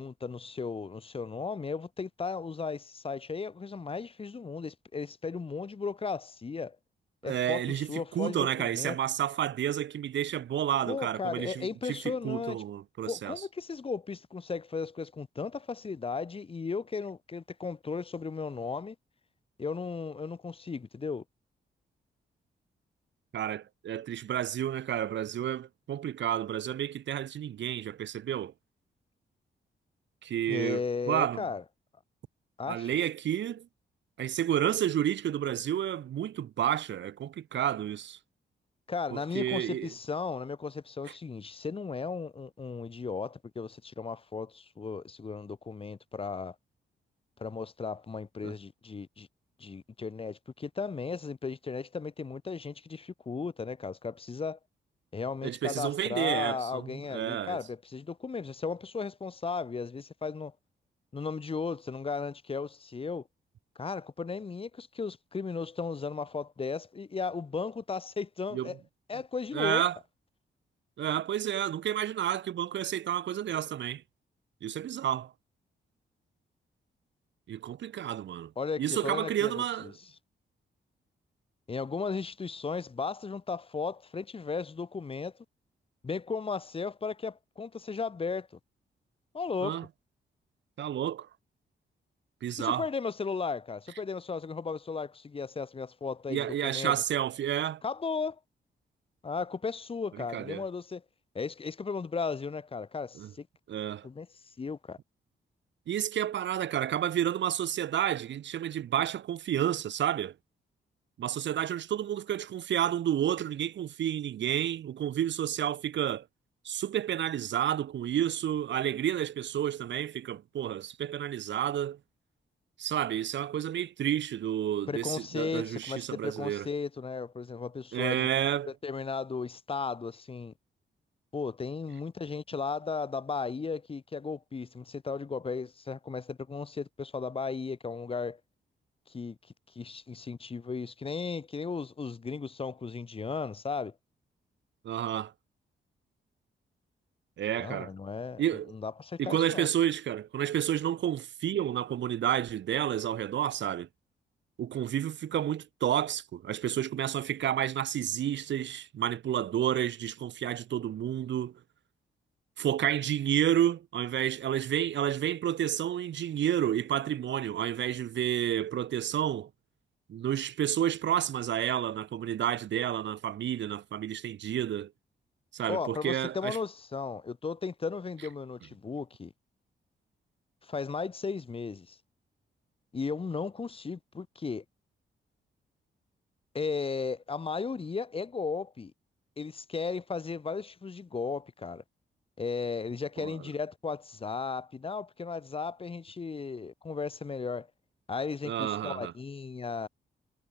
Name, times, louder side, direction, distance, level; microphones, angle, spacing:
voice 1, 0.0-6.8 7.2-9.0 10.9-12.6 13.1-18.9 19.6-21.2 30.5-31.6 32.6-32.9 38.9-46.5 47.4-49.3 49.6-54.6 55.1-60.5 61.1-63.2 63.8-68.8 69.1-69.9 78.6-79.5 79.8-79.9 81.7-85.3 86.0-88.5 89.3-89.8 92.6-97.0 97.8-98.4 99.2-101.0 101.3-103.5 104.0-104.3 104.6-105.0 124.9-128.3 128.8-130.5 131.3-138.4 139.1-139.4 139.7-143.9 147.6-148.4 148.7-149.7 175.6-179.3 180.6-182.0 182.9-184.6 186.5-188.9 189.4-191.8 192.4-197.7 198.1-199.9, left 5 dB, 30° left, 5.0 m, -35 dB
voice 2, 7.2-13.4 23.3-28.5 30.2-31.5 32.7-33.7 34.2-38.2 39.1-39.9 48.4-48.5 55.4-57.6 68.5-68.7 69.5-70.0 71.0-74.0 74.6-75.3 77.5-78.5 78.8-79.9 89.6-89.9 90.8-91.3 92.4-92.8 96.3-97.8 100.3-100.6 103.2-103.3 103.7-104.1 105.9-110.3 111.2-116.2 116.6-122.0 122.8-126.7 127.9-128.7 144.8-145.3 147.4-147.9 148.4-148.7 149.2-153.9 154.6-161.5 162.6-169.5 170.1-174.9 175.5-176.6 193.2-193.3 198.4-199.1, right 10 dB, 80° right, 2.0 m, -30 dB
wide cardioid pair, 170°, 19 cm